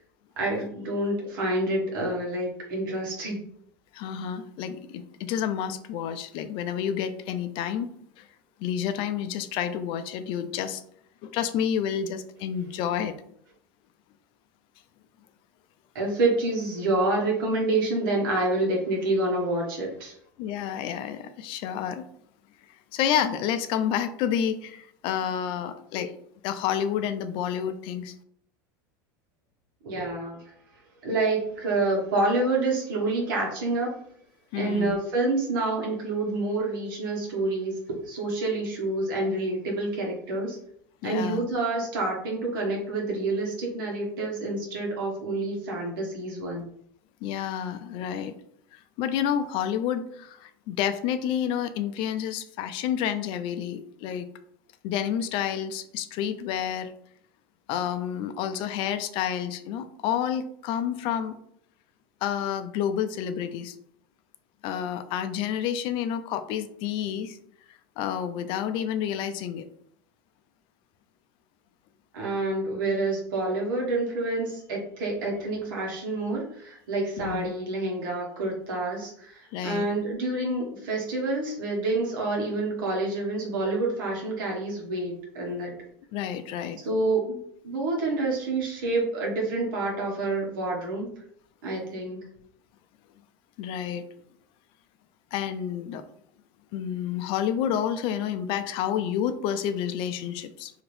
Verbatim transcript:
I don't find it uh, like interesting. Uh-huh. Like it, it is a must watch. Like whenever you get any time, leisure time, you just try to watch it. You just trust me, you will just enjoy it. If it is your recommendation, then I will definitely gonna watch it. Yeah, yeah, yeah, sure. So yeah, let's come back to the uh like the Hollywood and the Bollywood things. Yeah, like uh, Bollywood is slowly catching up, and uh, Mm-hmm. films now include more regional stories, social issues, and relatable characters. And Yeah. youth are starting to connect with realistic narratives instead of only fantasies one. Yeah, right. But you know, Hollywood definitely, you know, influences fashion trends heavily, like denim styles, streetwear, um, also hairstyles, you know, all come from uh, global celebrities. Uh, our generation, you know, copies these uh, without even realizing it. And whereas Bollywood influence eth- ethnic fashion more, like sari, lehenga, kurtas, Right. and during festivals, weddings, or even college events, Bollywood fashion carries weight in that. Right, right. So both industries shape a different part of our wardrobe, I think. Right. And mm Hollywood also, you know, impacts how youth perceive relationships.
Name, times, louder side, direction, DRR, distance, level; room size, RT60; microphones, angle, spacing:
voice 1, 0.4-3.4 15.9-20.1 29.8-30.4 31.0-33.9 34.5-40.6 41.0-46.6 72.1-85.7 86.8-87.4 87.6-91.1 91.6-92.2, right 2 dB, 80° right, -2 dB, 1.2 m, -28 dB
voice 2, 3.9-7.9 8.2-8.3 8.6-10.8 11.2-13.1 20.4-22.0 22.9-26.2 26.4-28.1 34.5-35.0 41.0-41.5 47.2-48.4 48.7-54.3 54.8-56.9 57.7-61.4 62.2-63.7 64.6-67.4 67.7-69.7 77.2-77.5 79.5-79.9 86.1-86.8 93.6-94.0 95.3-96.1 96.7-100.7, left 9 dB, 50° left, 10 dB, 0.4 m, -29 dB
2.8 x 2.5 x 3.2 m, 0.68 s
supercardioid pair, 115°, 11 cm